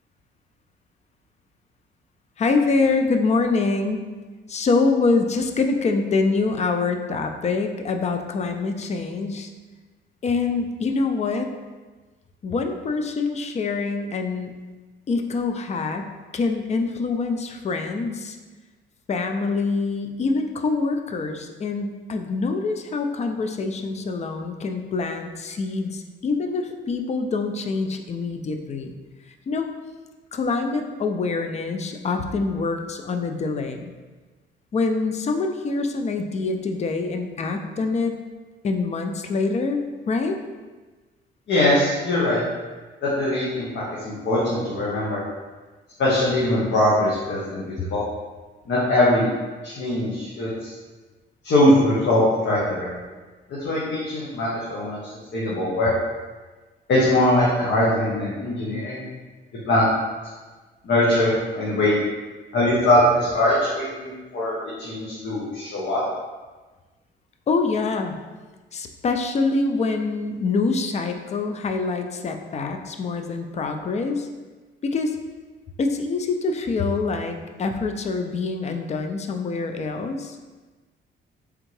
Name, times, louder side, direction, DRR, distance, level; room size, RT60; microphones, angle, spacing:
voice 1, 2.4-4.1 4.5-9.5 10.2-11.5 12.4-14.5 15.1-18.4 19.1-29.0 29.5-29.7 30.3-33.9 34.7-38.1 38.6-39.8 40.1-40.4 47.8-47.9 67.5-68.2 68.7-74.3 74.8-75.2 75.8-80.4, left 3 dB, 35° left, 5 dB, 0.4 m, -25 dB
voice 2, 41.5-42.4 43.0-43.7 44.0-45.2 46.0-48.0 48.7-49.3 49.6-50.7 51.4-52.9 53.5-55.0 55.3-55.9 56.9-59.0 59.7-59.9 60.8-61.9 62.5-66.0, left 1 dB, 65° left, -7 dB, 1.0 m, -21 dB
3.5 x 3.4 x 3.2 m, 1.3 s
cardioid pair, 90°, 20 cm